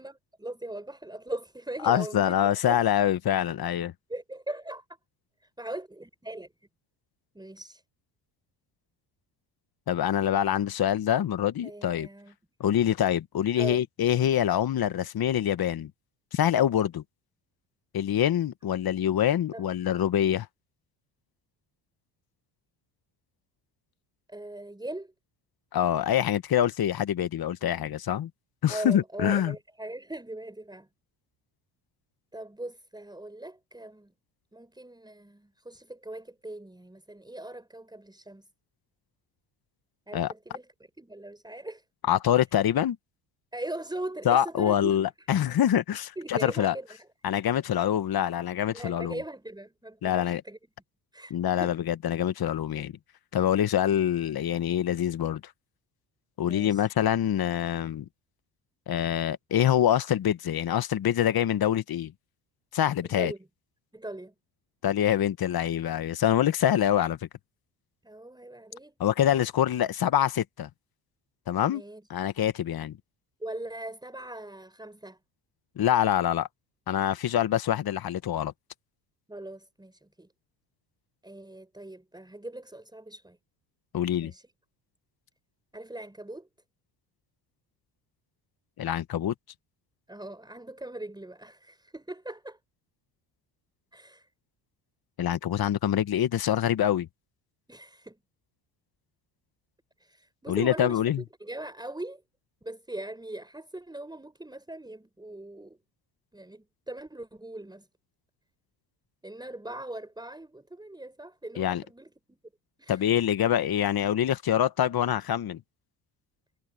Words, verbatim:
الأطلسي، هو البحر الأطلسي باين أو اصلا اه المحيط. سهلة اوي فعلا، ايوه. فحاولت أسهلها لك. ماشي. طب انا اللي بقى اللي عندي السؤال ده المرة دي. طيب آه، قولي لي طيب قولي لي هي اه ايه هي العملة الرسمية لليابان؟ سهل اوي برضو. الين ولا اليوان طب ولا الروبية؟ آه، ين. اه اي حاجة، انت كده قلت ايه؟ حد بادي بقى، قلت اي حاجة صح؟ اه اه اي حاجة دي دي فعلا. طب بص هقول لك، آم، ممكن آه، خش في الكواكب تاني، يعني مثلا ايه اقرب كوكب للشمس؟ عارف آه، ترتيب الكواكب ولا مش عارف؟ عطارد تقريبا. ايوه شاطر، ايه صح الشطاره دي؟ ولا؟ مش شاطر في جايبها الع... كده. انا جامد في العلوم. لا لا انا جامد في لا انت العلوم. جايبها كده، ما لا لا تقولش انا، انت جايبها. لا لا لا بجد انا جامد في العلوم يعني. طب اقول لك سؤال يعني ايه لذيذ برضو. قولي لي ماشي. مثلا آم، آه، ايه هو اصل البيتزا؟ يعني اصل البيتزا ده جاي من دولة ايه؟ سهل بتهيألي. ايطاليا. ايطاليا. ايطاليا يا بنت اللعيبة، بس انا بقول لك سهل قوي على فكرة. اهو عيب هو عليك. كده السكور ل- سبعة ستة. تمام. ماشي. انا كاتب يعني. ولا سبعة خمسة؟ لا لا لا لا انا في سؤال بس واحد اللي حليته غلط. خلاص ماشي اوكي. آه طيب هجيب لك سؤال صعب شوية. قولي لي. ماشي. عارف العنكبوت؟ العنكبوت. اهو عنده كام رجل بقى؟ العنكبوت عنده كام رجل؟ ايه ده سؤال غريب قوي. بص قولي لي هو انا طب مش قولي فاكره لي. الاجابه قوي، بس يعني حاسه ان هما ممكن مثلا يبقوا يعني تمن رجول مثلا، لان اربعه واربعه يبقوا تمانية صح، لان هو عنده يعني رجول كتير. طب ايه الاجابه إيه يعني؟ قولي لي اختيارات طيب وانا هخمن.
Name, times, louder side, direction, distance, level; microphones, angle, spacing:
voice 1, 0.0-2.8 4.1-4.8 5.4-6.5 7.3-7.8 11.6-12.3 13.5-13.8 19.5-19.6 24.3-25.1 28.7-30.9 32.3-34.1 34.5-38.5 40.1-41.8 43.5-45.0 46.2-47.1 48.7-50.6 51.1-51.7 56.4-56.9 63.0-63.4 63.9-64.3 68.0-68.9 71.6-72.0 73.4-75.2 79.3-80.3 81.2-83.4 84.2-84.4 85.7-86.5 90.1-92.6 93.9-94.3 97.7-98.2 100.0-101.0 101.4-102.2 102.6-105.8 106.3-107.9 109.2-112.4 112.8-113.0, right 1 dB, 10° right, 5.2 m, -40 dB
voice 2, 1.8-3.9 9.9-12.1 12.6-15.9 16.3-17.0 17.9-20.5 25.7-28.3 28.6-29.5 40.1-40.3 42.1-43.0 44.2-46.7 47.2-49.2 50.0-50.4 51.3-53.0 53.3-55.4 56.4-58.0 58.9-62.1 62.7-63.3 64.8-67.3 69.0-70.7 71.5-71.8 72.1-73.0 75.8-76.5 76.9-78.5 83.9-84.3 88.8-89.3 95.2-97.1 100.5-101.2 111.6-111.8 112.9-115.6, left 10 dB, 50° left, 1.5 m, -25 dB
supercardioid pair, 65°, 48 cm